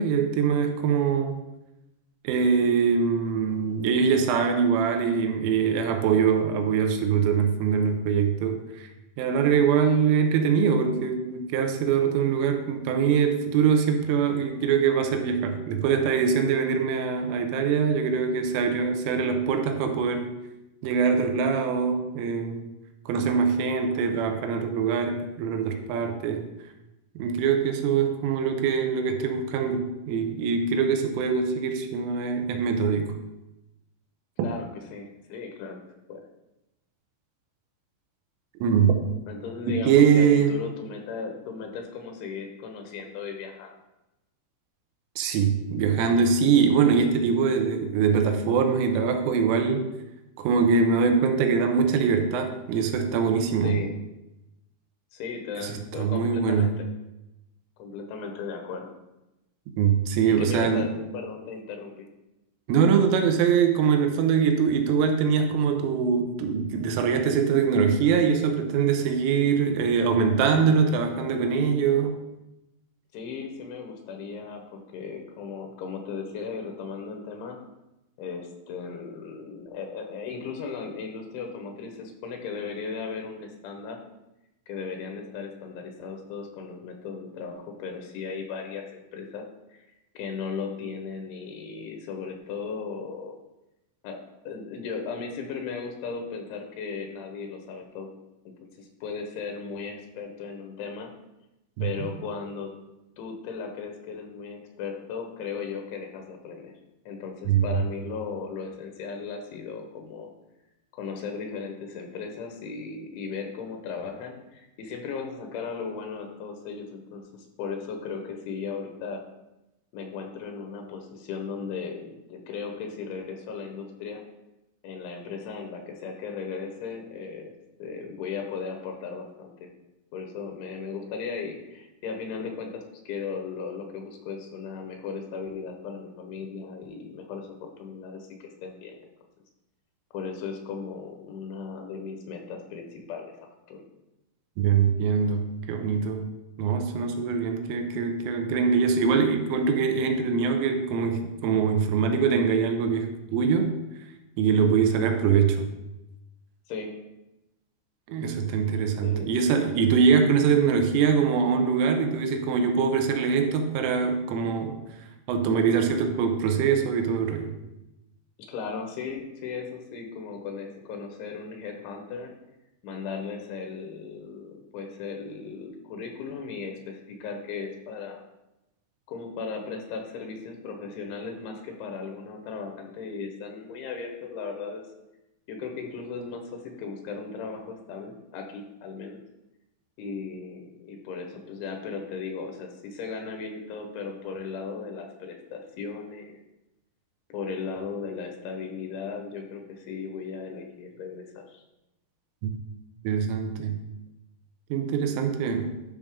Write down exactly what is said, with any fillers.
y el tema es como, eh, ellos ya saben igual y, y es apoyo, apoyo absoluto en el fondo en el proyecto. Y a la larga igual es entretenido porque quedarse todo el rato en un lugar, para mí el futuro siempre va- creo que va a ser viajar. Después de esta decisión de venirme a, a Italia, yo creo que se abrió- se abren las puertas para poder llegar a otros lados, eh, conocer más gente, trabajar en otros lugares, explorar otras partes. Y creo que eso es como lo que, lo que estoy buscando y, y creo que se puede conseguir si uno es, es metódico. Claro que sí, sí, claro que se puede. Mm. Entonces, ¿Y digamos que a qué? futuro tu meta, tu meta es como seguir conociendo y viajando. Sí, viajando sí, bueno, y este tipo de, de- de plataformas y trabajos igual como que me doy cuenta que dan mucha libertad y eso está buenísimo. Sí, sí, te Eso dan está to- muy bueno. completamente, completamente de acuerdo. Mm, sí, o ¿Y qué me sea, ibas a decir? Perdón, te interrumpí. no, no, total, o sea, que como en el fondo que tú, y tú igual tenías como tu, tu- que desarrollaste cierta tecnología y eso pretende seguir eh, aumentándolo, trabajando con ello. Sí, sí me gustaría porque como, como te decía y retomando el tema, este, mm, e- e- e incluso en la industria automotriz se supone que debería de haber un estándar, que deberían de estar estandarizados todos con los métodos de trabajo, pero sí hay varias empresas que no lo tienen y sobre todo, a, yo, a mí siempre me ha gustado pensar que nadie lo sabe todo. Entonces puedes ser muy experto en un tema, pero cuando tú te la crees que eres muy experto, creo yo que dejas de aprender. Entonces, para mí lo, lo esencial ha sido como conocer diferentes empresas y, y ver cómo trabajan. Y siempre vas a sacar algo bueno de todos ellos. Entonces, por eso creo que sí, ahorita me encuentro en una posición donde yo creo que si regreso a la industria, en la empresa en la que sea que regrese, eh, este, voy a poder aportar bastante. Por eso me, me gustaría y, y a final de cuentas, pues quiero, lo, lo que busco es una mejor estabilidad para mi familia y mejores oportunidades y que estén bien. Entonces, por eso es como una de mis metas principales a futuro. Yo entiendo, qué bonito. No, suena súper bien que, que, que creen que eso. Igual encuentro que es entretenido que como, como informático tengáis algo que es tuyo y que lo podéis sacar provecho. Sí, Eso está interesante. sí, Y esa, y tú llegas con esa tecnología como a un lugar y tú dices como yo puedo ofrecerle esto para como automatizar ciertos pro- procesos y todo el rollo. claro, sí, sí, eso sí, como cono- conocer un headhunter, mandarles el, pues el currículum y especificar que es para, como para prestar servicios profesionales más que para alguna otra vacante y están muy abiertos, la verdad es, yo creo que incluso es más fácil que buscar un trabajo estable, aquí al menos. Y, y por eso pues ya, pero te digo, o sea, sí se gana bien y todo, pero por el lado de las prestaciones, por el lado de la estabilidad, yo creo que sí voy a elegir regresar. Interesante. Qué interesante.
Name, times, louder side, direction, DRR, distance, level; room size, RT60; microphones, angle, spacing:
voice 1, 0.0-1.4 2.3-8.9 9.2-20.3 20.8-22.7 23.1-26.5 27.2-33.2 38.6-39.1 39.9-40.6 45.2-49.9 50.4-53.8 55.6-56.7 59.8-60.9 62.7-72.2 101.8-102.1 107.5-107.7 144.6-146.3 146.6-153.8 154.4-155.7 158.1-164.8 165.3-167.5 202.4-202.5 203.1-203.8 204.7-205.7, right 6 dB, 90° right, 5 dB, 3.5 m, -23 dB
voice 2, 34.4-35.8 36.1-36.3 39.3-43.8 53.6-54.0 55.1-56.9 57.8-58.9 60.3-62.1 73.1-77.6 78.2-84.0 84.7-89.4 89.7-89.8 90.1-93.4 94.0-94.2 94.5-98.1 98.8-101.1 101.8-102.7 103.2-106.7 107.1-110.3 111.0-119.2 119.9-124.2 124.8-127.5 127.8-129.7 130.1-139.0 140.1-143.3 143.7-143.8 156.7-157.0 159.0-159.3 168.5-172.3 172.8-178.2 179.1-184.8 185.5-189.2 190.0-196.4 197.3-201.6, left 5 dB, 80° left, 3 dB, 3.2 m, -36 dB
12.0 x 5.2 x 3.6 m, 0.94 s
omnidirectional pair, 5.6 m